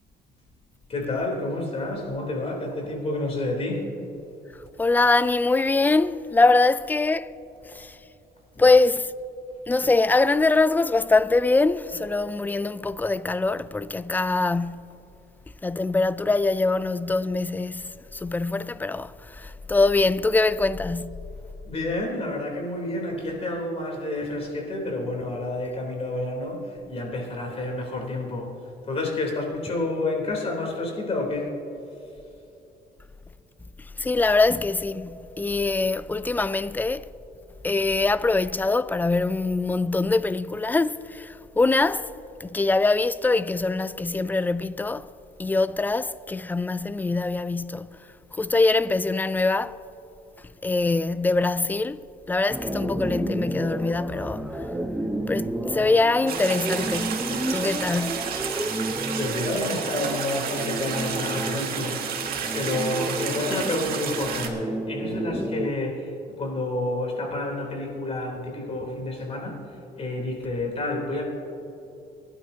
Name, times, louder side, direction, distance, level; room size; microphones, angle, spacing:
voice 1, 0.9-3.9 8.5-8.6 21.7-28.6 28.9-31.5 59.1-62.1 62.5-66.1 66.4-69.6 70.0-71.2, left 2 dB, 35° left, 3.4 m, -29 dB
voice 2, 4.8-7.3 7.7-8.0 8.6-9.1 9.7-15.0 15.6-21.3 33.8-37.1 37.6-42.1 42.4-45.1 45.4-49.8 50.6-54.7 55.3-58.4, left 3 dB, 10° left, 0.3 m, -23 dB
sound 1, 52.5-65.7, right 1 dB, 5° right, 0.8 m, -31 dB
sound 2, 56.3-64.5, right 7 dB, 60° right, 1.9 m, -31 dB
24.5 x 11.5 x 2.8 m
cardioid pair, 110°, 17 cm